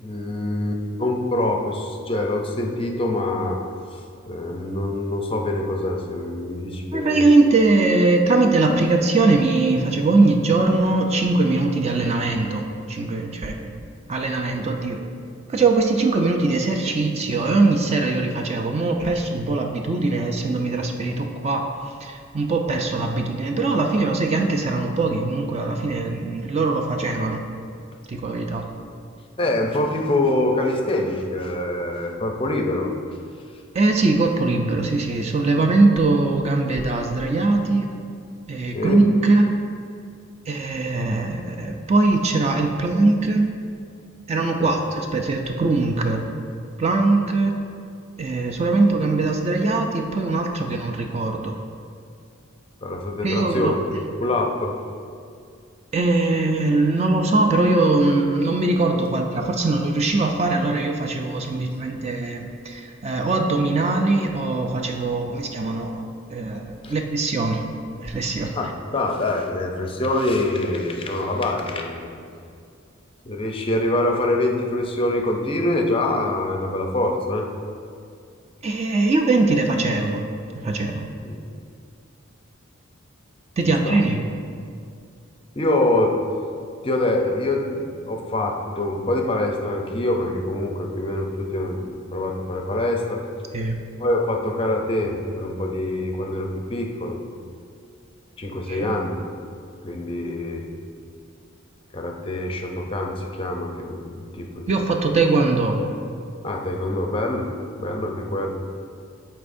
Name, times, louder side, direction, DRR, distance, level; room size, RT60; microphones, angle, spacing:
voice 1, 0.0-3.6 3.9-4.0 4.3-7.3 29.4-32.9 38.7-39.0 44.6-44.7 52.8-53.9 54.2-54.7 66.8-66.9 68.5-72.2 73.2-77.5 81.2-81.4 83.8-84.0 85.6-86.1 86.8-93.2 94.0-97.2 98.4-99.2 99.8-100.7 101.9-104.8 106.4-107.5 107.8-108.6, left 1 dB, 25° left, 2 dB, 0.5 m, -25 dB
voice 2, 6.9-13.7 14.1-15.0 15.5-21.7 22.0-27.4 28.1-28.6 33.7-37.9 38.5-39.5 40.5-43.5 44.3-46.2 46.8-47.5 48.2-51.5 53.2-53.8 55.9-67.7 68.0-68.5 78.6-80.3 80.5-81.1 83.6-84.2 93.5-93.8 98.7-98.9 104.7-105.8, right 3 dB, 30° right, 3 dB, 0.4 m, -21 dB
10.0 x 4.4 x 2.6 m, 2.3 s
head